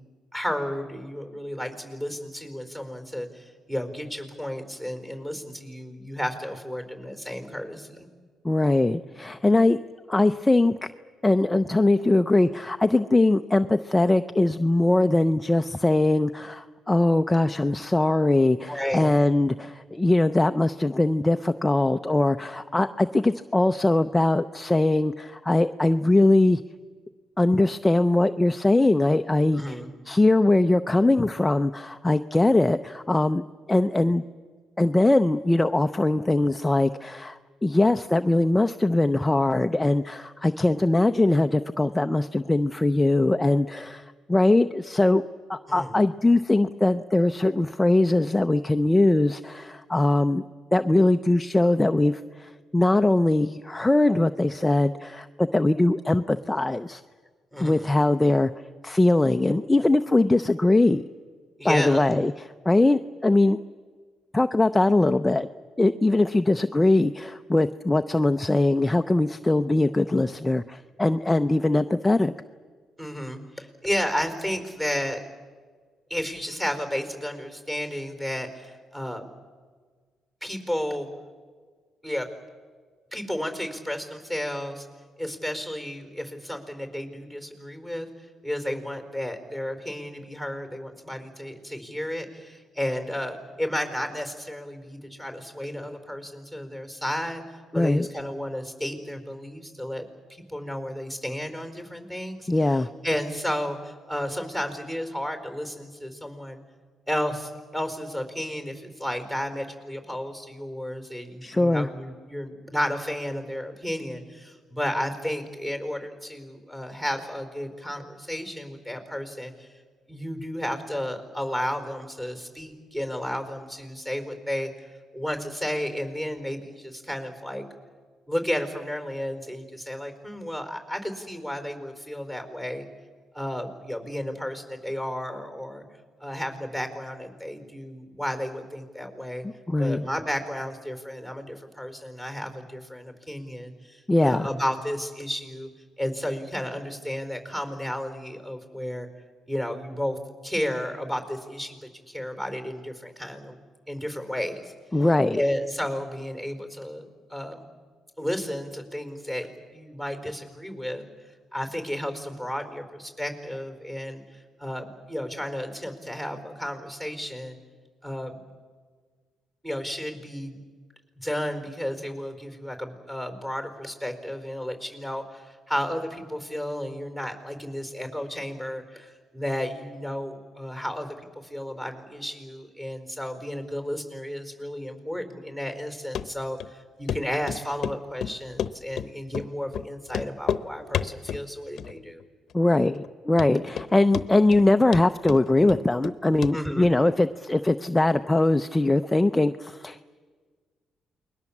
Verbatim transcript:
heard and you would really like to be listened to and someone to, you know, get your points and and listen to you, you have to afford them that same courtesy. Right. And I I think and and tell me if you agree, I think being empathetic is more than just saying, "Oh gosh, I'm sorry," Right. and, you know, "That must have been difficult," or I I think it's also about saying, "I I really understand what you're saying. I I Mhm. hear where you're coming from. I get it." Um, and and and then, you know, offering things like, "Yes, that really must have been hard, and I can't imagine how difficult that must have been for you." And right? So I, I Mhm. I do think that there are certain phrases that we can use um, that really do show that we've not only heard what they said, but that we do empathize with Mhm. how they're feeling. And even if we disagree, by the Yeah. way, right? I mean, talk about that a little bit. E- Even if you disagree with what someone's saying, how can we still be a good listener and and even empathetic? Mhm. Yeah, I think that if you just have a basic understanding that, um, people yeah, people want to express themselves, especially if it's something that they do disagree with, because they want that their opinion to be heard. They want somebody to to hear it, and uh, it might not necessarily be to try to sway the other person to their side, but they Right. just kind of want to state their beliefs to let people know where they stand on different things. Yeah. And so, uh, sometimes it is hard to listen to someone else else's opinion if it's, like, diametrically opposed to yours and, you you know, Sure. you're you're not a fan of their opinion. But I think in order to, uh, have a good conversation with that person, you do have to allow them to speak and allow them to say what they want to say, and then maybe just kind of, like, look at it from their lens, and you can say, like, "Hmm, well, I I could see why they would feel that way," uh, you know, being the person that they are or, uh, having the background that they do, why they would think that way. But Right. my background's different, I'm a different person, I have a different opinion, you know, Yeah. about this issue, and so you kinda understand that commonality of where, you know, you both care about this issue, but you care about it in different kind of in different ways. Right. And so being able to, um, listen to things that you might disagree with, I think it helps to broaden your perspective and, um, you know, trying to attempt to have a conversation, um, you know, should be done because it will give you like a, a broader perspective and it'll let you know how other people feel and you're not like in this echo chamber that you know uh, how other people feel about an issue, and so being a good listener is really important in that instance so you can ask follow-up questions and, and get more of an insight about why a person feels the way that they do. Right, right. And and you never have to agree with them. I mean, you Mhm. know, if it's if it's that opposed to your thinking,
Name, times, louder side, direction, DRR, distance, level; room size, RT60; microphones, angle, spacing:
voice 1, 0.3-8.1 18.7-19.1 29.5-29.9 45.7-46.0 57.5-57.9 61.6-62.0 73.0-75.2 76.1-79.3 80.4-81.1 82.0-82.3 83.1-84.9 85.2-88.1 88.4-97.4 97.7-100.1 100.5-102.6 103.0-106.6 107.1-119.7 120.1-124.7 125.1-127.7 128.3-132.9 133.3-135.8 136.2-139.4 139.8-145.7 146.0-149.1 149.5-150.2 150.4-153.6 153.9-154.7 155.3-157.7 158.2-159.5 159.7-161.0 161.5-164.2 164.6-167.6 168.0-168.4 169.6-170.6 171.2-181.2 181.4-192.2 196.5-196.9, equal, 10° right, 5 dB, 4.6 m, -32 dB
voice 2, 8.4-9.8 10.1-10.8 11.2-26.6 27.4-29.6 30.1-34.2 34.8-45.2 45.5-50.4 50.7-57.0 57.6-58.5 58.8-61.0 61.6-63.6 64.3-65.5 65.8-72.3 97.7-98.1 102.5-102.9 111.4-111.9 139.7-140.1 144.1-144.5 154.9-155.4 192.5-200.1, left 2 dB, 15° left, 8 dB, 0.7 m, -21 dB
Run, 186.1-186.3 186.6-186.7 187.1-187.2 187.5-188.0 188.2-189.1 189.3-189.5 189.7-189.8 190.1-190.6 190.9-191.4 191.8-192.2 192.5-192.6 193.0-193.1 193.4-193.9 194.1-194.6 194.9-196.1 196.4-196.5 196.8-196.9, left 9 dB, 65° left, 0.9 m, -30 dB
29.0 x 21.5 x 7.3 m, 1.5 s
cardioid pair, 90°, 0 cm